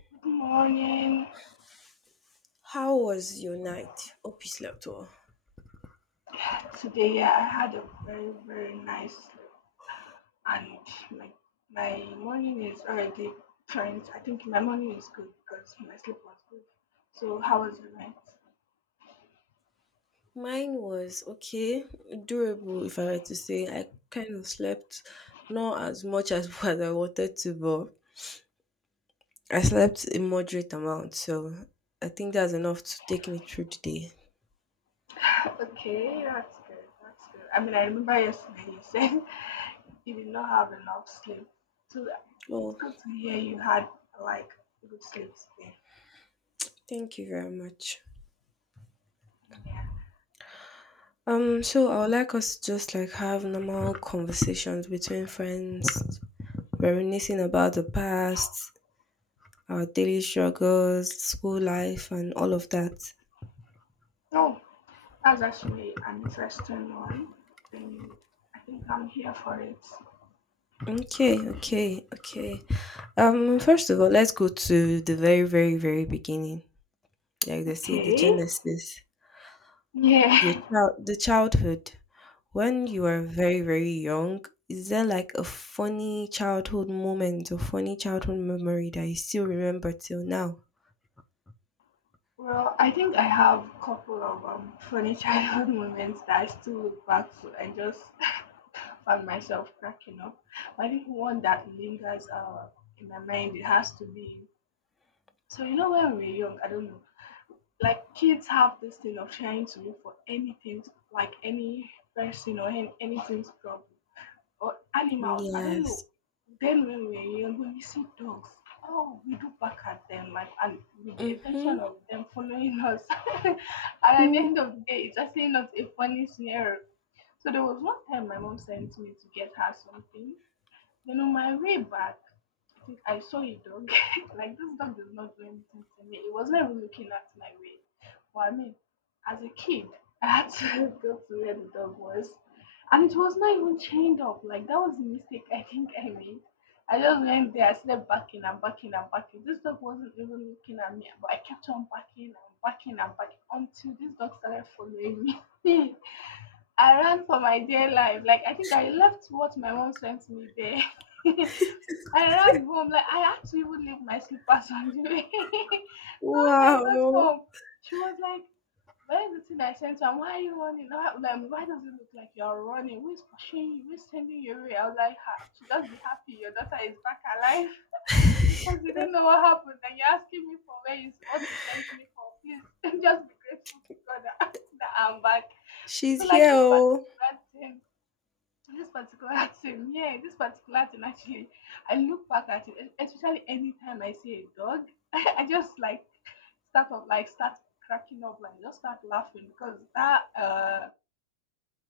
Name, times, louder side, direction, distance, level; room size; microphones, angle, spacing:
voice 1, 0.2-1.5 3.7-4.0 6.3-9.5 9.9-10.1 10.4-11.3 11.7-13.4 13.7-16.6 17.2-18.1 25.3-25.4 33.0-33.2 35.1-39.8 40.1-41.4 41.9-42.2 42.8-44.5 45.0-45.3 45.6-45.7 49.7-49.9 58.3-58.5 64.3-64.6 64.9-67.3 67.7-68.1 68.7-70.0 77.8-78.4 79.9-80.7 92.4-102.7 103.0-104.4 105.5-107.4 107.8-110.8 111.1-113.8 114.2-114.3 114.6-116.0 116.6-126.8 127.4-130.4 131.1-132.1 132.9-137.8 138.0-138.7 139.2-139.9 140.2-142.3 142.7-146.4 146.9-152.3 152.6-156.5 156.8-160.9 161.2-161.6 162.1-167.4 167.8-168.4 169.1-175.4 175.7-177.8 178.1-178.3 178.7-183.6 184.1-184.5 184.8-185.9 186.2-186.4 186.7-186.8 187.2-187.8 188.7-194.9 195.1-196.0 196.3-196.4 196.7-197.5 197.9-200.9, left 8 dB, 55° left, 0.4 m, -28 dB
voice 2, 2.7-5.1 20.4-23.8 24.1-27.9 28.2-28.4 29.5-31.6 32.0-34.1 42.5-42.8 46.6-48.0 49.7-49.9 50.4-50.8 51.3-56.2 56.8-58.7 59.7-63.1 66.2-66.3 67.1-67.2 70.8-76.6 77.4-79.0 79.3-79.5 80.4-81.8 82.2-84.4 84.7-90.5 115.2-115.9 121.2-121.8 124.2-124.5 128.8-128.9 161.5-162.1 162.5-162.6 165.4-165.5 166.2-167.3 167.9-168.1 178.1-179.1 181.2-182.0 185.9-187.0, left 3 dB, 10° left, 0.6 m, -27 dB
4.5 x 2.9 x 3.9 m
figure-of-eight pair, 90°, 0 cm